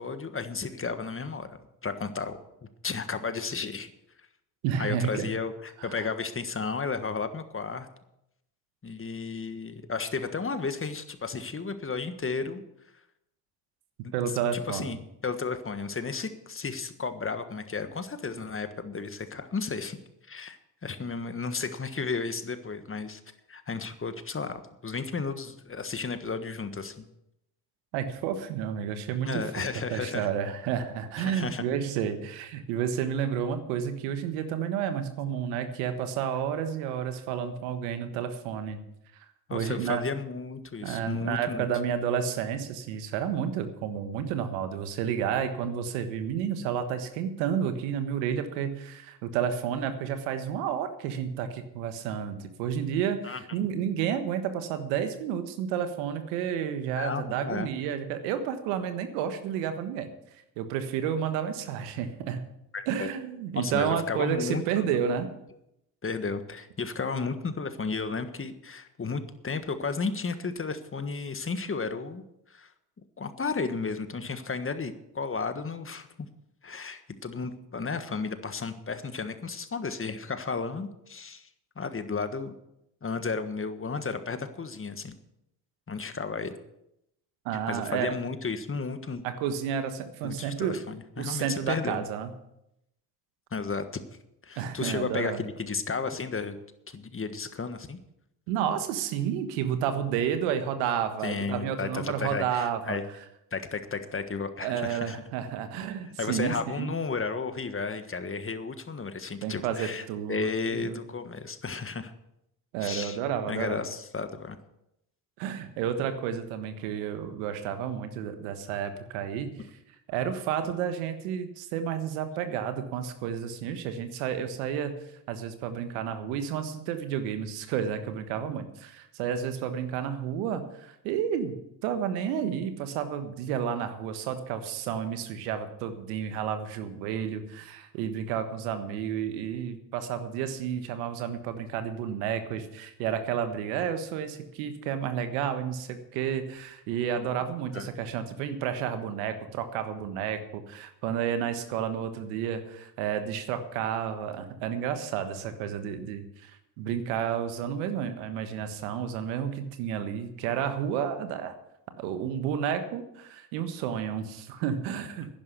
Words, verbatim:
Episódio, a gente se ligava na mesma hora pra contar o que tinha acabado de assistir. Aí eu trazia, eu, eu pegava a extensão e levava lá pro meu quarto. E acho que teve até uma vez que a gente, tipo, assistiu o episódio inteiro, Pelo tipo telefone. assim, pelo telefone. Não sei nem se, se, se cobrava como é que era. Com certeza, na época devia ser caro. Não sei. Acho que minha mãe, não sei como é que veio isso depois, mas a gente ficou, tipo, sei lá, uns vinte minutos assistindo o episódio junto, assim. Ai, que fofo, meu amigo. Achei muito fofa essa história. Gostei. E você me lembrou uma coisa que hoje em dia também não é mais comum, né? Que é passar horas e horas falando com alguém no telefone. Nossa, Hoje, eu fazia na, muito isso, ah, na muito, época da muito. minha adolescência, assim, isso era muito comum, muito normal, de você ligar e quando você vê, menino, o celular tá esquentando aqui na minha orelha, porque o telefone, na época já faz uma hora que a gente tá aqui conversando. Tipo, hoje em dia, nin- ninguém aguenta passar dez minutos no telefone, porque já dá Não, é. agonia. Eu, particularmente, nem gosto de ligar para ninguém. Eu prefiro mandar mensagem. É. Nossa, Isso é mas eu uma ficava coisa que se muito no perdeu, telefone. né? Perdeu. E eu ficava muito no telefone. E eu lembro que por muito tempo eu quase nem tinha aquele telefone sem fio, era o com aparelho mesmo. Então eu tinha que ficar ainda ali, colado no. E todo mundo, né? A família passando perto, não tinha nem como se esconder. Você ia ficar falando ali do lado. Antes era o meu, antes era perto da cozinha, assim, onde ficava ele. Mas eu Ah, fazia é. muito isso, muito, A cozinha era, se- foi muito de sempre telefone. o Mas realmente se centro da perdeu. casa, né? Exato. Tu chegou a pegar aquele que discava assim, da, que ia discando assim? Nossa, sim, que botava o dedo, aí rodava, aí botava em Sim, outro tá, tá, tá, número, tá, rodava. aí, tec, tec, tec, tec, e vo- Era... aí você Sim, errava um sim, número, era horrível, aí, cara, eu errei o último número, eu tinha que, tem que tipo, fazer desde o tudo. começo. Era, eu adorava, É adorava. engraçado, velho. É outra coisa também que eu gostava muito de- dessa época aí, era o fato da gente ser mais desapegado com as coisas assim. Ixi, a gente sa... eu saía às vezes para brincar na rua, isso antes de ter videogame, essas coisas, né, que eu brincava muito. Saía às vezes para brincar na rua e tava nem aí, passava o dia lá na rua só de calção e me sujava todinho, e ralava o joelho e brincava com os amigos e, e passava o dia assim, chamava os amigos para brincar de boneco e, e era aquela briga, é, eu sou esse aqui, porque é mais legal e não sei o quê. E adorava muito essa questão, tipo, emprestava boneco, trocava boneco, quando eu ia na escola no outro dia, eh, destrocava. Era engraçado essa coisa de, de brincar usando mesmo a imaginação, usando mesmo o que tinha ali, que era a rua, da, um boneco e um sonho.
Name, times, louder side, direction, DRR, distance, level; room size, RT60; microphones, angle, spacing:
voice 1, 0.0-1.5 1.8-3.9 4.8-7.9 8.8-12.6 14.0-14.1 14.5-20.0 20.3-23.2 23.5-27.0 29.2-30.3 31.2-31.6 39.5-41.7 53.2-53.7 56.9-57.7 62.7-63.1 63.5-64.9 66.0-72.2 72.5-72.7 73.2-76.1 76.6-81.5 81.8-82.5 83.0-85.1 85.9-86.6 87.7-89.2 90.2-92.1 93.5-93.9 94.4-96.6 96.9-98.0 101.2-103.0 103.5-105.2 106.2-112.1 112.8-113.2 113.5-114.6 147.2-147.3 147.7-147.9, left 4 dB, 25° left, 10 dB, 1.5 m, -33 dB
voice 2, 4.6-5.3 5.8-6.1 14.1-14.9 27.9-29.4 29.9-38.8 39.5-40.0 40.8-60.1 60.6-62.5 62.9-65.3 87.4-88.2 89.2-90.8 91.2-92.3 94.6-95.4 98.5-103.0 104.6-106.9 109.4-111.0 112.7-113.8 115.4-119.6 120.1-125.0 125.3-161.5 162.0-165.3, right 8 dB, 85° right, 9 dB, 1.5 m, -31 dB
11.0 x 10.5 x 7.0 m, 0.82 s
hypercardioid pair, 65°, 46 cm